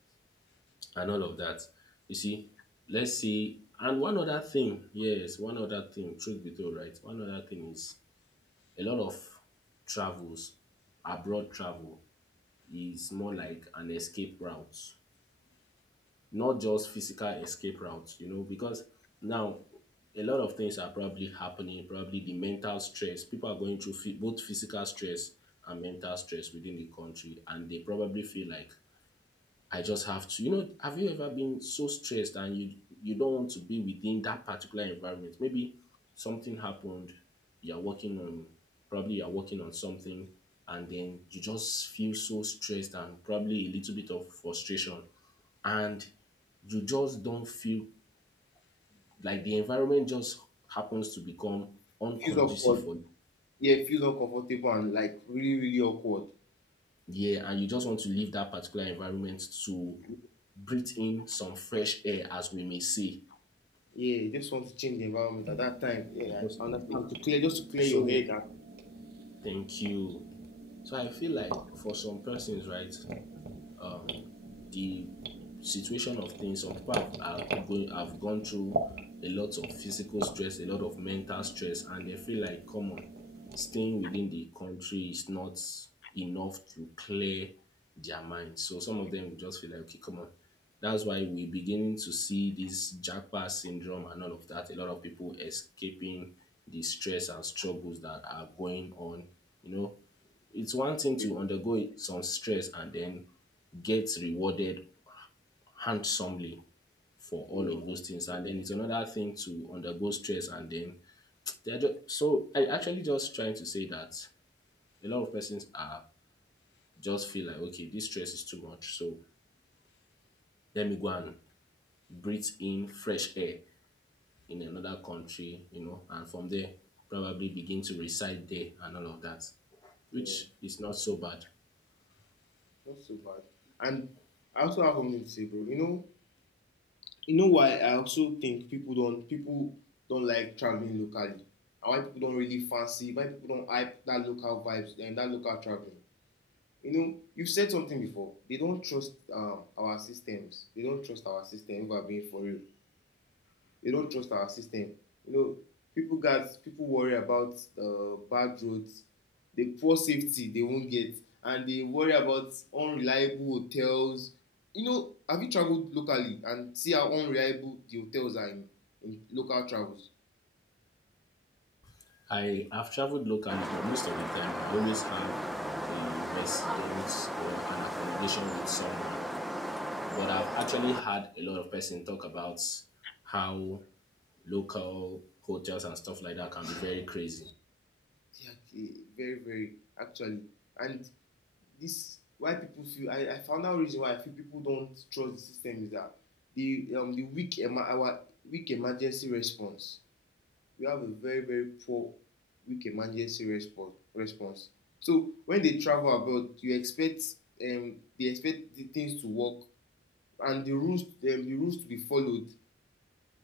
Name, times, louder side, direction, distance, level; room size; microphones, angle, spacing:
voice 1, 0.9-1.7 2.1-2.5 2.9-7.9 8.8-9.4 9.9-10.5 11.0-12.0 12.7-14.9 16.3-18.8 19.2-19.8 20.1-25.3 25.6-28.6 29.7-35.7 36.2-37.2 37.6-38.5 38.9-40.3 40.7-45.0 45.6-46.1 46.6-47.9 49.2-51.7 52.0-53.0 57.1-60.0 60.6-63.2 66.4-66.6 67.8-68.2 69.4-70.2 70.8-73.0 73.8-74.3 74.7-75.1 75.6-78.9 79.2-83.0 83.6-85.9 86.1-87.5 88.0-90.3 90.8-96.3 96.7-99.3 99.6-99.9 100.5-103.2 103.7-105.3 105.7-106.6 107.3-110.9 111.5-114.3 115.0-116.0 117.0-119.2 120.7-121.4 122.1-123.6 124.5-126.7 127.1-129.5 129.8-131.4 172.3-175.4 175.9-179.2 180.1-182.8 183.2-183.9 184.4-185.2 185.5-187.5, left 1 dB, 20° left, 0.8 m, -35 dB
voice 2, 52.2-52.8 53.6-56.3 60.1-60.2 64.0-68.4 74.0-74.2 101.2-101.3 107.5-107.8 130.2-130.4 132.9-133.4 133.8-134.1 134.5-136.1 137.3-139.7 140.1-141.4 141.8-146.0 146.8-152.6 153.8-154.9 155.3-155.6 156.0-159.0 159.6-161.2 161.4-164.3 164.7-168.7 169.0-170.1 188.3-190.5 190.8-191.0 191.8-196.1 196.6-200.0 200.8-202.1 202.7-204.7 205.0-207.3 207.6-209.6 210.4-212.5, left 3 dB, 70° left, 0.6 m, -31 dB
sound 1, 65.4-84.2, right 2 dB, 60° right, 0.9 m, -43 dB
Ambiente - calle sin trafico, 173.5-181.0, equal, ahead, 0.4 m, -36 dB
8.9 x 4.8 x 2.4 m
head